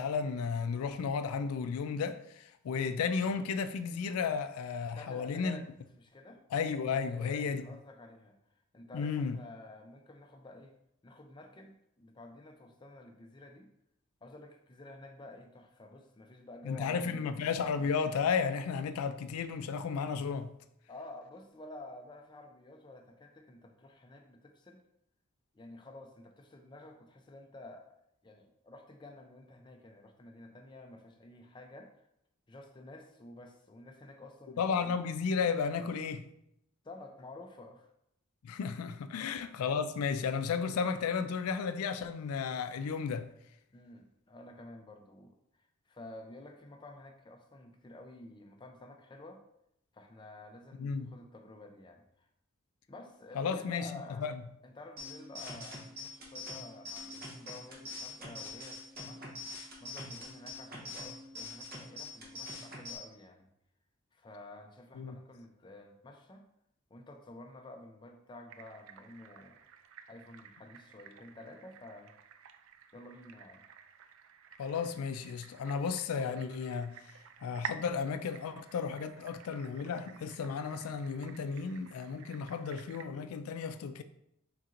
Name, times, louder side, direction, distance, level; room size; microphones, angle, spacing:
voice 1, 0.0-5.6 6.5-7.6 8.9-9.4 16.6-20.5 34.6-36.3 38.4-43.3 50.8-51.1 53.4-53.9 54.2-54.4 64.9-65.2 74.6-77.0 77.4-84.0, left 5 dB, 90° left, 0.3 m, -33 dB
voice 2, 5.0-5.7 6.0-6.4 7.0-8.4 8.7-10.7 11.0-13.7 14.2-17.4 20.9-24.8 25.5-31.9 32.5-35.0 36.8-37.9 39.1-39.3 43.7-49.4 49.9-52.3 52.9-54.3 54.6-59.2 59.8-63.5 64.1-66.5 66.9-69.6 70.1-72.1 72.9-73.6, left 2 dB, 20° left, 0.4 m, -51 dB
sound 1, 55.0-63.0, left 2 dB, 45° right, 0.9 m, -44 dB
sound 2, 68.5-83.1, right 8 dB, 65° right, 0.3 m, -51 dB
4.3 x 3.8 x 2.5 m
head